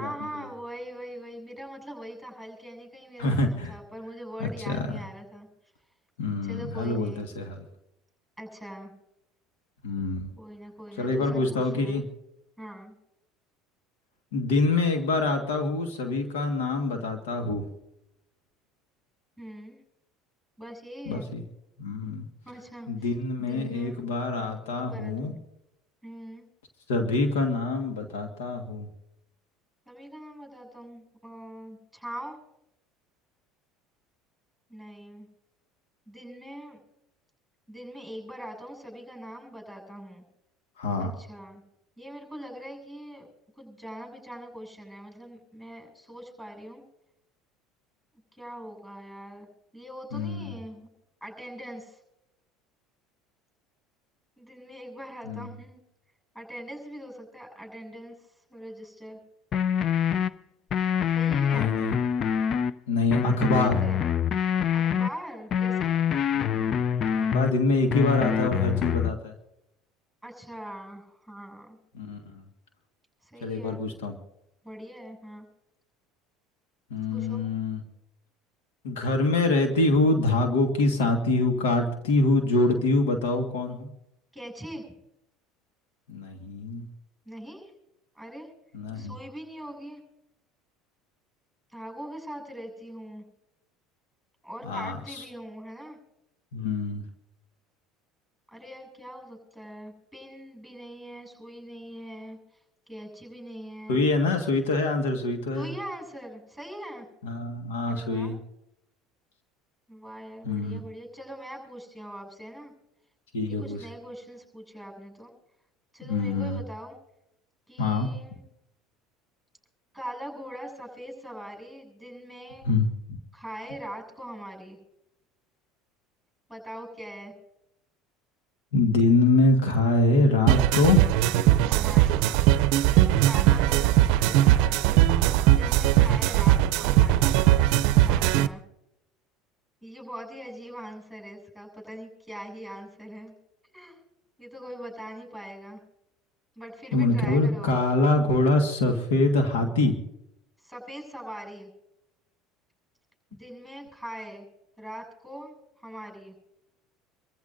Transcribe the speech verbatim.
हाँ हाँ, वही वही वही मेरा मतलब वही था, हल कहने का ही मेरा मतलब था, पर मुझे वर्ड अच्छा। याद नहीं आ रहा था। चलो हम्म, हल कोई बोलते नहीं। हैं उसे, हल। अच्छा। हम्म। कोई ना कोई ना, चलो एक और दूसरा पूछता हूँ कि पूछना। हाँ। दिन में एक बार आता हूँ, सभी का नाम बताता हूँ। हम्म। बस यही है? बस ये। अच्छा। हम्म। दिन में दिन एक में बार आता बरात हूँ, हूँ। हम्म। सभी का नाम बताता हूँ। सभी का नाम बताता हूँ। अ, छाँव। नहीं। दिन में दिन में एक बार आता हूँ, सभी का नाम बताता हूँ। हाँ। अच्छा। ये मेरे को लग रहा है कि कुछ जाना पहचाना क्वेश्चन है, मतलब मैं सोच पा रही हूँ। क्या होगा यार? ये वो तो हम्म। नहीं? अटेंडेंस। दिन में एक बार आता हूँ। हम्म। अटेंडेंस भी हो सकता है, अटेंडेंस रजिस्टर। सही है क्या? नहीं नहीं नहीं, गलत है? अखबार। अखबार कैसे? अखबार दिन में एक ही बार आता है और हर चीज बताता है। अच्छा। हाँ। हम्म। चलो सही एक है। और पूछता हूँ। बढ़िया है, हाँ। पूछो। हम्म। घर में रहती हूँ, धागों की साती हूँ, काटती हूँ जोड़ती हूँ, बताओ कौन हूँ। कैची? नहीं। नहीं। अरे, नहीं। सुई भी नहीं होगी। धागों के साथ रहती हूँ और काटती भी आश। हूँ, है ना? हम्म। अरे यार, क्या हो सकता है? पिन भी नहीं है, सुई नहीं है, कैंची भी नहीं है। सुई है ना, सुई तो है, आंसर सुई तो है। सुई है आंसर, सही है। हाँ हाँ, अरे सुई। वाह। वाह यार, बढ़िया हम्म। बढ़िया। चलो मैं पूछती हूँ आपसे, है ना? ठीक ये है, कुछ पूछ। नए क्वेश्चंस पूछे आपने तो। चलो मेरे को ही हम्म। बताओ हाँ। कि काला घोड़ा सफेद सवारी, दिन में हम्म। खाए रात को हमारी। बताओ क्या है? दिन में खाए रात को। हमारी। काला घोड़ा सफेद सवारी, दिन में खाए रात को हमारी। बताओ क्या? ये बहुत ही अजीब आंसर है इसका, पता नहीं क्या ही आंसर है। ये तो कोई बता नहीं पाएगा, बट फिर भी ट्राई मतलब करो आप। काला घोड़ा सफेद हाथी। सफेद सवारी, दिन में खाए रात को हमारी।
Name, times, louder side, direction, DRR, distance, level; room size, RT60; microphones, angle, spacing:
voice 1, 0.0-5.5 6.5-7.2 8.4-8.9 10.4-12.0 12.6-12.9 19.4-19.8 20.6-21.2 22.5-23.1 23.5-24.0 24.6-25.4 26.0-26.5 29.9-32.4 34.7-35.3 36.1-36.8 37.7-40.2 41.0-41.6 42.0-43.3 43.6-46.8 48.3-49.5 49.7-50.9 51.2-52.0 54.4-55.8 56.3-58.2 58.5-59.2 61.1-61.7 63.5-64.1 64.7-65.9 70.2-71.8 73.2-73.9 74.6-75.5 77.1-77.4 84.3-84.8 87.3-87.7 88.2-88.5 88.9-90.0 91.7-93.3 94.4-96.0 98.5-102.4 102.9-104.1 105.5-107.1 107.9-108.3 109.9-112.7 113.5-115.3 115.9-117.0 117.7-118.5 119.9-122.7 123.3-124.8 126.5-127.3 131.6-132.3 132.8-135.0 135.4-137.4 137.9-138.6 139.8-143.3 143.7-144.0 144.4-145.8 146.6-147.8 150.6-151.7 153.3-154.5 154.8-155.6 155.8-156.3, equal, 5° left, 3 dB, 7.0 m, -42 dB
voice 2, 3.2-3.7 4.4-5.0 6.2-7.6 9.8-10.3 11.0-12.0 14.3-17.7 21.1-21.4 21.8-22.3 22.9-25.3 26.9-28.9 40.8-41.1 50.1-50.5 55.3-55.5 61.5-61.9 62.9-63.8 66.3-66.9 67.1-69.3 71.9-72.4 73.4-74.2 76.9-77.8 78.8-83.9 86.1-86.9 88.7-89.1 94.7-95.2 96.5-97.0 103.9-105.7 107.2-108.3 110.4-110.8 113.3-113.8 116.1-116.6 117.8-118.1 122.7-123.2 128.7-131.0 146.9-149.9, left 2 dB, 90° left, 5 dB, 1.6 m, -25 dB
sound 1, 59.5-60.3 60.7-62.7 63.1-65.1 65.5-67.5 67.9-69.1, left 8 dB, 45° left, 0.5 m, -25 dB
sound 2, 130.5-138.5, right 13 dB, 70° right, 0.5 m, -20 dB
27.0 x 14.5 x 2.6 m, 0.84 s
supercardioid pair, 90°, 0 cm